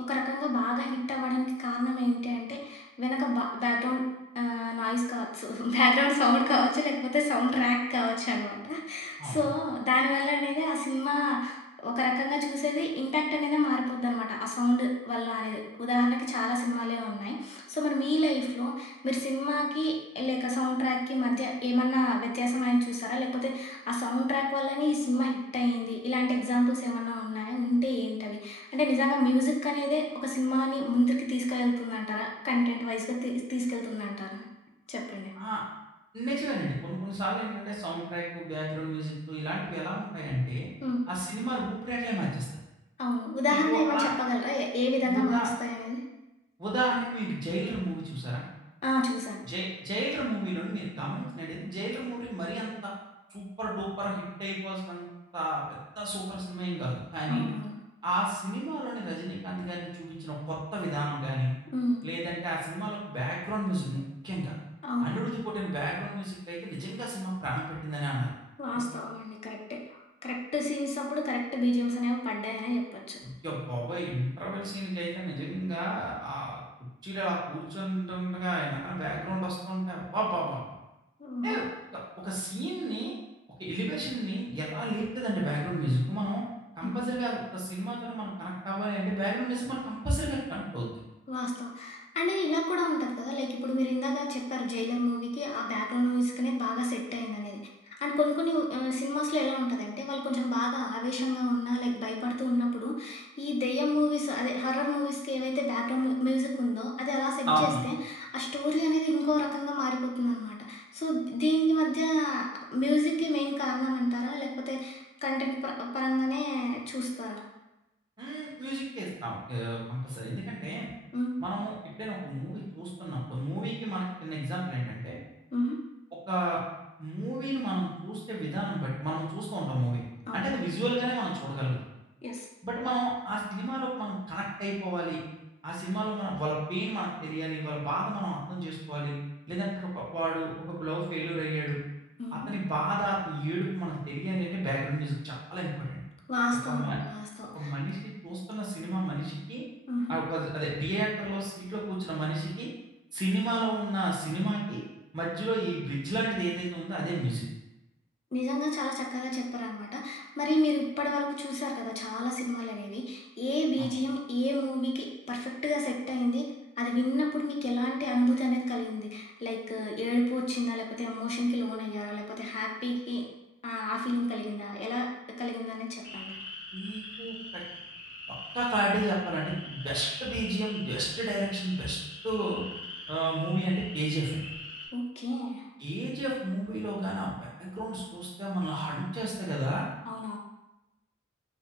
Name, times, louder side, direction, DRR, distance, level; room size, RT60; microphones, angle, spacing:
voice 1, 0.0-4.0 4.4-34.5 34.9-35.3 40.8-41.1 43.0-46.0 48.8-49.4 57.3-57.8 61.7-62.1 64.8-65.4 68.6-73.2 81.2-81.6 86.8-87.1 91.3-97.6 98.0-117.5 121.1-121.3 125.5-125.8 130.3-130.5 132.2-132.5 142.2-142.5 146.3-147.7 149.9-150.1 158.3-166.5 166.8-173.2 173.6-175.1 175.4-176.4 184.9-185.7 190.1-190.4, left 1 dB, 35° left, 1 dB, 0.4 m, -29 dB
voice 2, 36.1-40.7 41.1-42.5 43.5-44.1 45.1-45.5 46.6-48.4 49.5-52.9 53.3-57.5 58.0-61.5 62.0-64.5 65.0-68.3 68.7-68.8 73.2-76.6 77.0-80.6 81.4-81.6 82.2-83.1 83.6-86.4 86.8-90.9 107.5-107.8 118.2-120.9 121.4-125.2 126.3-126.6 127.0-130.0 130.3-131.8 132.6-135.2 135.6-139.1 139.5-141.8 142.3-146.0 146.7-147.0 147.5-149.6 150.1-152.7 153.1-154.8 155.1-157.4 163.8-163.9 176.7-177.6 178.5-182.0 182.2-182.6 183.1-184.4 185.8-189.9, right 1 dB, 25° right, -4 dB, 0.6 m, -32 dB
sound 1, 176.0-184.9, left 2 dB, 65° left, 1.0 m, -43 dB
3.0 x 2.2 x 2.8 m, 0.94 s
head